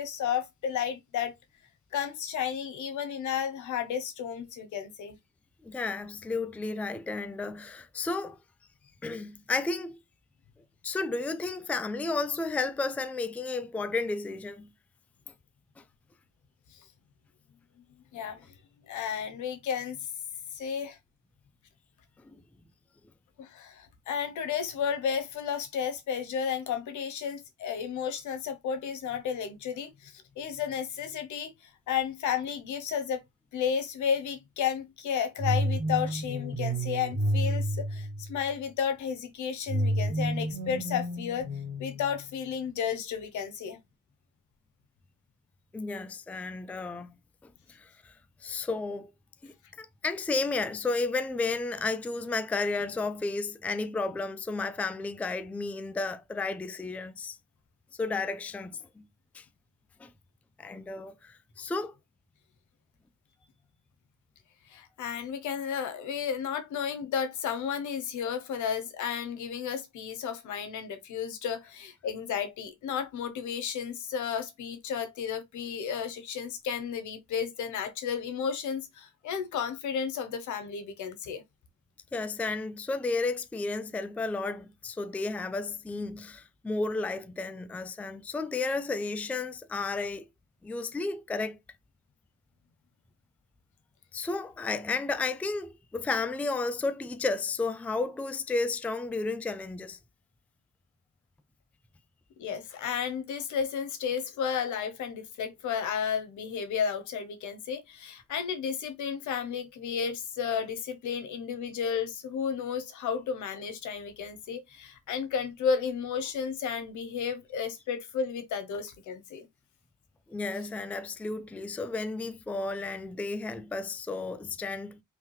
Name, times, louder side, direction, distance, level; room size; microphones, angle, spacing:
voice 1, 0.0-1.3 1.9-5.2 18.1-18.4 18.9-20.0 20.5-21.0 23.4-31.5 31.9-33.2 33.5-41.5 41.8-43.8 64.7-81.4 102.4-119.5, left 7 dB, 75° left, 0.9 m, -32 dB
voice 2, 5.6-8.4 9.0-10.0 10.8-14.7 15.8-15.9 22.2-22.4 45.7-47.2 47.7-48.1 48.4-49.1 49.4-57.4 58.0-59.0 59.3-59.5 60.0-60.1 60.6-61.9 82.1-90.3 90.6-91.6 94.1-100.0 120.3-125.0, left 3 dB, 5° left, 0.3 m, -32 dB
sound 1, 35.4-38.5 39.7-42.6, right 1 dB, 30° right, 1.4 m, -30 dB
3.5 x 2.7 x 3.1 m
cardioid pair, 90°, 30 cm